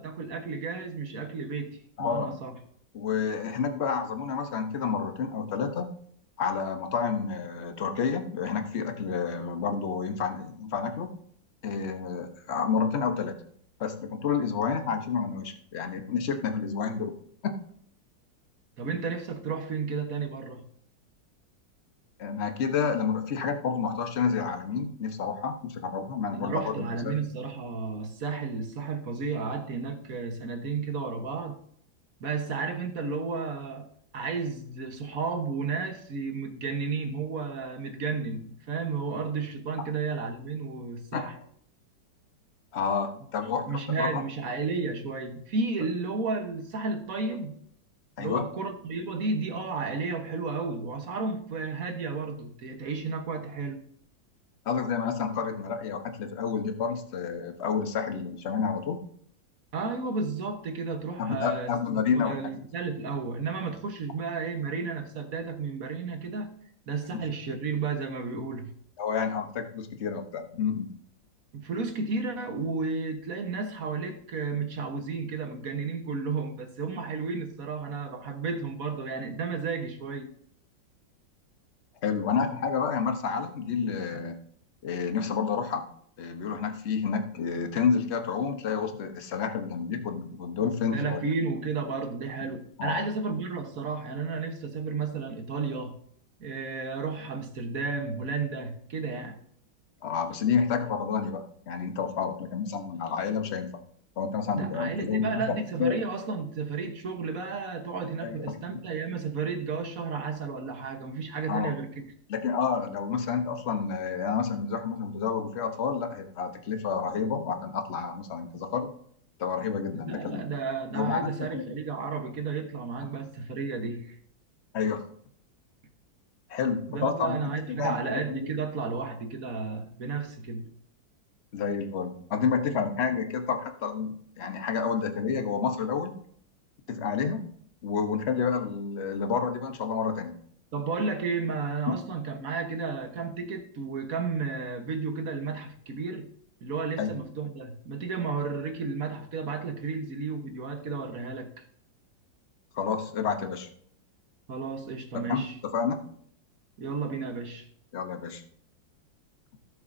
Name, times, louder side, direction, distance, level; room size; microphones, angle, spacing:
voice 1, 0.0-2.5 18.8-20.6 26.3-31.6 32.2-41.3 43.6-47.6 48.2-53.8 59.7-66.6 66.9-68.7 71.5-80.3 90.6-96.0 96.4-99.4 104.6-111.9 119.9-124.2 126.9-130.7 140.7-146.3 146.6-151.6 154.5-155.6 156.8-157.7, right 4 dB, 50° right, 1.5 m, -33 dB
voice 2, 2.0-2.4 2.9-5.9 6.4-11.1 11.6-13.4 13.8-17.1 17.4-17.5 22.2-27.1 41.1-41.2 42.7-44.2 48.2-48.5 54.7-59.1 61.2-62.6 67.1-67.2 69.0-70.9 82.0-84.4 84.8-85.8 86.2-91.3 92.8-93.1 100.0-103.7 104.2-106.0 108.2-108.6 111.5-111.7 112.3-118.9 119.4-120.4 120.9-121.6 124.7-125.0 126.5-128.5 131.5-136.1 136.9-137.5 137.8-140.4 147.0-147.1 152.7-153.7 155.3-156.0 157.9-158.4, left 6 dB, 45° left, 1.0 m, -29 dB
17.5 x 7.1 x 2.7 m
omnidirectional pair, 2.1 m